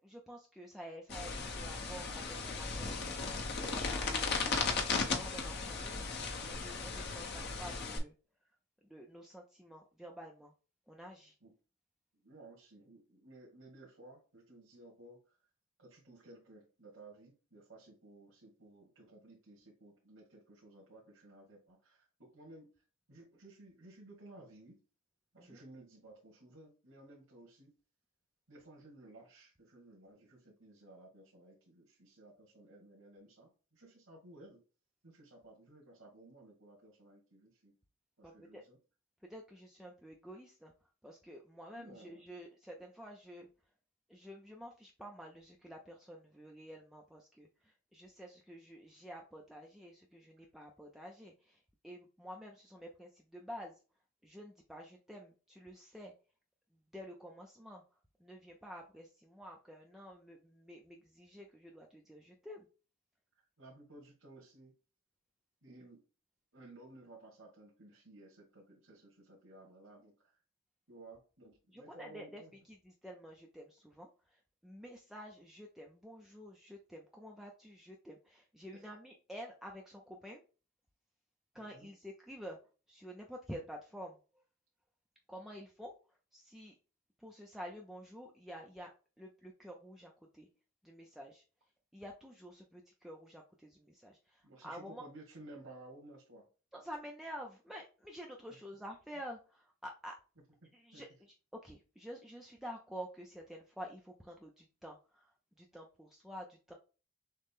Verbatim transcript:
je pense que ça a, ça a été rapport avec la de, de nos sentiments verbalement. On agit. Moi aussi. Mais, mais des fois, je te dis encore, quand tu trouves quelqu'un dans ta vie, des fois c'est pour, c'est pour te compléter, c'est pour mettre quelque chose en toi que tu n'avais pas. Donc moi-même, je, je suis, je suis de la vie, oui. Parce que je ne le dis pas trop souvent, mais en même temps aussi, des fois je me lâche, je me lâche, je fais plaisir à la personne avec qui je suis. Si la personne elle, elle aime ça, je fais ça pour elle. Je ne fais ça pas, je ne fais pas ça pour moi, mais pour la personne avec qui je suis. Bon, peut-être, peut-être que je suis un peu égoïste, parce que moi-même, ouais. je, je, certaines fois, je, je, je m'en fiche pas mal de ce que la personne veut réellement, parce que je sais ce que je, j'ai à partager et ce que je n'ai pas à partager. Et moi-même, ce sont mes principes de base. Je ne dis pas je t'aime, tu le sais dès le commencement. Ne viens pas après six mois, après un an, m'exiger que je dois te dire je t'aime. La plupart du temps aussi, et un homme ne va pas s'attendre qu'une fille ait ce tempérament-là. Donc, tu vois, donc, je connais des, des filles qui disent tellement je t'aime souvent. Message, je t'aime. Bonjour, je t'aime. Comment vas-tu? Je t'aime. J'ai une amie, elle, avec son copain, quand mm-hmm. ils s'écrivent sur n'importe quelle plateforme, comment ils font? Si pour se saluer, bonjour, il y a, il y a le, le cœur rouge à côté du message. Il y a toujours ce petit cœur rouge à côté du message. Bon, si à un moment, bien, tu n'aimes pas, au toi. Non, ça m'énerve. Mais, mais j'ai d'autres choses à faire. Ah, ah, je, je, ok, je, je suis d'accord que certaines fois, il faut prendre du temps. Du temps pour soi, du temps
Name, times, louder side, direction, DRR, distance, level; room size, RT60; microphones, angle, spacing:
voice 1, 0.0-3.2 3.6-4.6 5.1-6.1 6.5-8.1 8.8-10.5 10.9-11.3 25.4-25.6 38.2-38.6 39.3-40.7 41.0-43.5 44.1-53.8 54.2-56.1 56.9-57.8 58.2-62.6 71.7-72.4 72.7-80.4 81.5-82.6 82.9-84.2 85.3-85.9 86.3-86.8 87.2-88.9 89.2-90.5 90.8-91.4 91.9-95.1 96.7-100.2 100.7-101.3 101.6-106.7, equal, ahead, 0 dB, 0.5 m, -50 dB
sound 1, 1.1-8.0, left 4 dB, 55° left, 1.0 m, -36 dB
voice 2, 12.2-15.4 15.8-22.7 23.1-24.8 25.3-27.7 28.5-34.6 35.0-37.8 38.2-38.8 41.7-42.3 63.6-64.7 65.6-66.0 66.5-70.4 70.9-72.5 78.7-78.9 81.5-81.9 94.4-96.5 100.9-101.0, right 2 dB, 80° right, -4 dB, 1.7 m, -56 dB
6.4 x 2.2 x 3.7 m, 0.35 s
head